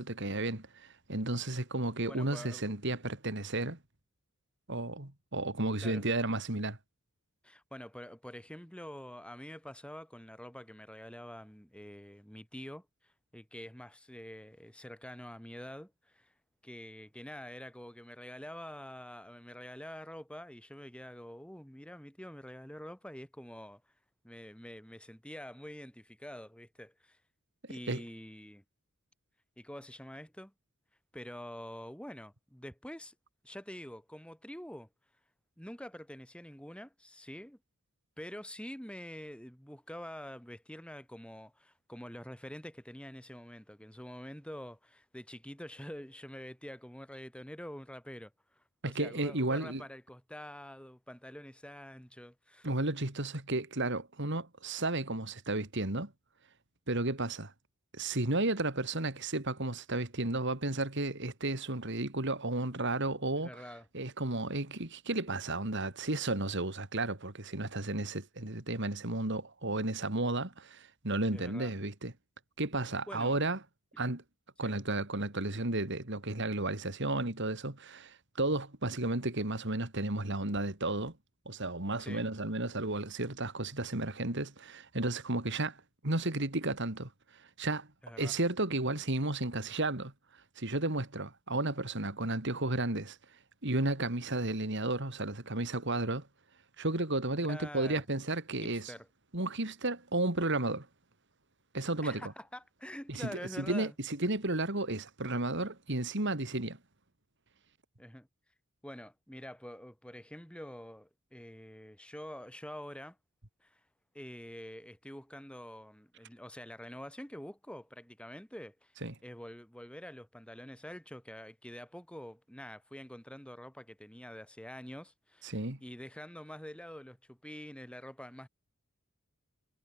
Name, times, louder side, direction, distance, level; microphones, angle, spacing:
voice 1, 0.0-3.8 4.7-6.8 27.6-28.0 48.8-49.8 52.6-56.1 56.9-57.5 57.9-63.6 63.9-72.1 72.6-73.6 74.0-74.2 74.6-81.1 81.5-85.8 86.0-87.9 88.2-90.1 90.6-93.2 93.6-96.3 96.8-98.9 99.3-100.9 101.7-102.2 103.1-103.3 103.6-106.8 119.0-119.1 125.4-125.8, right 2 dB, 55° right, 3.0 m, -33 dB
voice 2, 2.1-2.7 5.8-6.0 7.4-16.3 16.6-23.8 24.2-27.2 27.7-28.6 29.6-30.5 31.1-33.1 33.4-34.9 35.6-37.6 38.2-52.7 63.3-63.8 71.3-71.7 73.1-73.4 74.0-74.1 74.6-74.7 82.0-82.2 88.0-88.3 97.5-98.0 98.6-99.1 102.0-103.9 108.0-108.3 108.8-113.2 113.6-113.8 114.1-118.9 119.2-125.5 125.8-128.5, equal, 5° left, 4.1 m, -46 dB
head